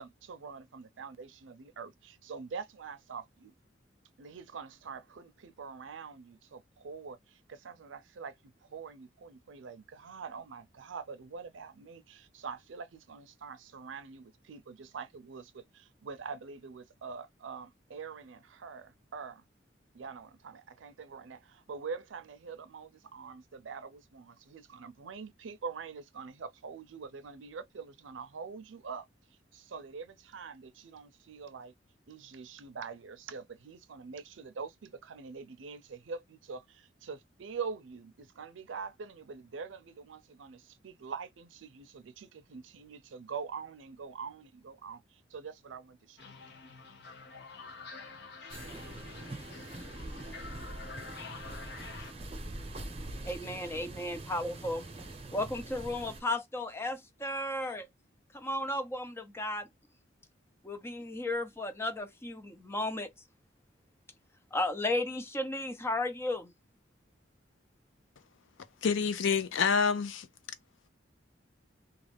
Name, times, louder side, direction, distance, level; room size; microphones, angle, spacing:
voice 1, 0.0-3.5 4.2-19.4 19.9-29.1 29.5-31.7 32.1-46.3, right 5 dB, 85° right, 0.5 m, -44 dB
sound 1, 46.2-52.1, left 4 dB, 60° left, 0.8 m, -47 dB
sound 2, 48.5-56.2, right 2 dB, 35° right, 0.7 m, -43 dB
voice 2, 53.3-54.9 55.3-57.9 58.3-59.7 60.6-63.1 64.5-66.5, left 1 dB, 15° left, 0.4 m, -34 dB
voice 3, 68.8-70.3, left 6 dB, 90° left, 0.5 m, -27 dB
2.4 x 2.3 x 3.3 m
head